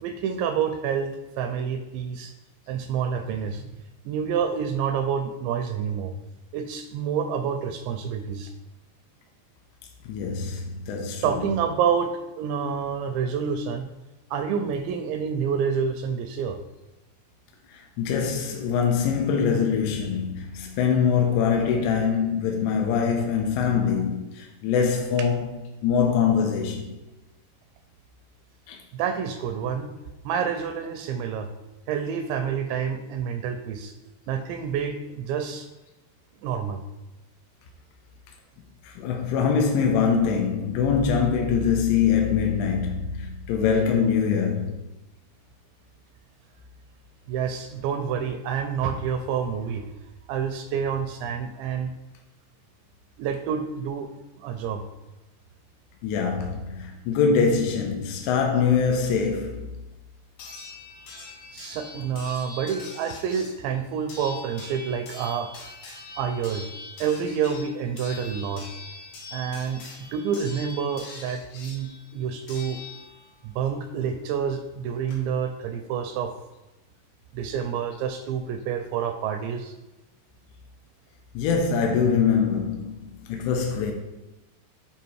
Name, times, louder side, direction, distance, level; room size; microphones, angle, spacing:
voice 1, 0.0-1.1 1.4-2.3 2.7-3.7 4.1-6.1 6.5-8.5 11.2-12.1 12.4-13.9 14.3-16.6 28.9-29.9 30.3-31.5 31.9-33.9 34.3-35.7 36.4-36.8 47.3-49.8 50.3-51.9 53.2-54.1 54.4-54.8 61.5-65.5 66.2-66.7 67.0-68.7 69.3-69.8 70.1-72.8 73.4-76.3 77.3-79.7, right 7 dB, 85° right, 2.6 m, -28 dB
voice 2, 10.0-11.5 17.7-25.5 25.8-27.0 28.7-28.8 38.8-44.9 56.0-59.7 81.3-83.9, left 6 dB, 85° left, 2.4 m, -23 dB
sound 1, 58.9-59.0 60.4-73.4 74.7-74.8 75.1-75.2, left 2 dB, 65° left, 3.7 m, -43 dB
8.4 x 2.8 x 4.6 m
omnidirectional pair, 5.3 m